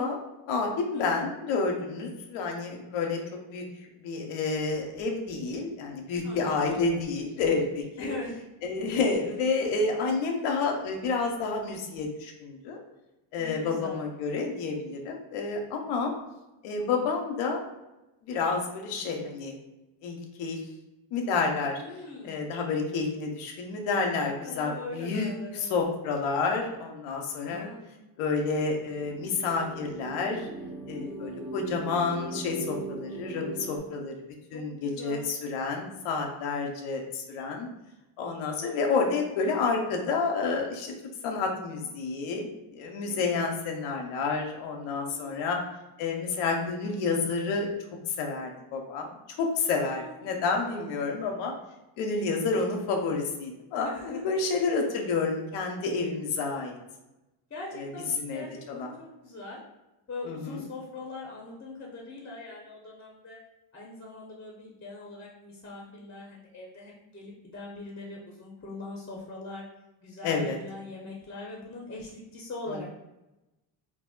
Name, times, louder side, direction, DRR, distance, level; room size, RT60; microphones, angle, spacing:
voice 1, 0.0-3.2 3.5-3.6 4.0-8.2 8.6-12.8 13.3-16.1 16.6-17.6 18.2-19.5 20.0-20.6 21.1-21.8 22.2-27.7 28.2-30.5 30.9-34.2 34.5-37.7 38.2-40.9 41.2-45.6 46.0-47.7 48.1-49.1 49.4-51.5 52.0-56.8 57.8-58.9 60.3-60.6 70.2-70.6 72.7-72.8, left 4 dB, 80° left, 2 dB, 0.7 m, -29 dB
voice 2, 6.2-6.8 8.0-8.4 13.3-14.0 21.8-22.4 24.4-25.8 27.5-27.9 30.9-31.6 34.5-35.3 43.0-43.4 45.1-45.7 49.8-50.1 50.6-50.9 53.9-54.2 57.5-59.6 60.1-63.4 63.7-69.7 70.0-72.8, left 2 dB, 25° left, -3 dB, 0.7 m, -42 dB
icing-nicely, 28.6-33.8, right 2 dB, 25° right, 0.8 m, -40 dB
2.4 x 2.0 x 3.7 m, 0.98 s
supercardioid pair, 70°, 48 cm